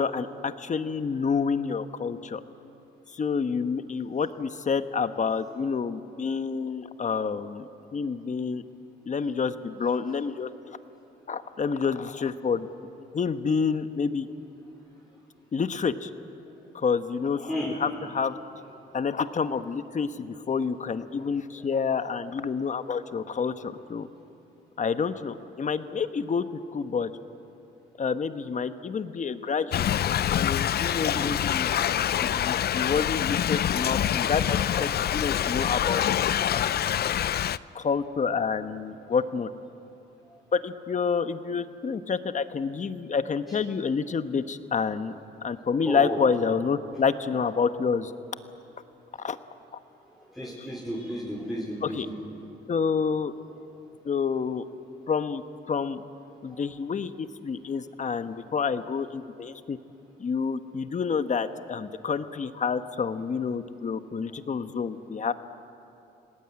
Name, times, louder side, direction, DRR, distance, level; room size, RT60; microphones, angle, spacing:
voice 1, 0.0-2.4 3.1-8.6 9.1-10.8 11.3-12.7 13.1-14.3 15.5-16.1 16.7-18.3 18.9-24.1 24.8-26.4 26.7-27.1 28.0-31.7 32.2-36.0 36.5-36.7 37.7-39.5 40.5-45.1 45.4-48.1 49.2-49.4 50.6-50.7 51.8-52.1 52.7-53.3 54.0-54.6 55.1-56.0 56.4-59.8 60.2-65.3, left 5 dB, 40° left, 11 dB, 1.1 m, -28 dB
Thunder / Rain, 29.7-37.6, left 10 dB, 55° left, 0.5 m, -26 dB
voice 2, 45.8-46.2 50.3-52.0 56.5-56.6, equal, ahead, -5 dB, 4.4 m, -33 dB
29.0 x 19.0 x 8.8 m, 2.8 s
cardioid pair, 90°, 20 cm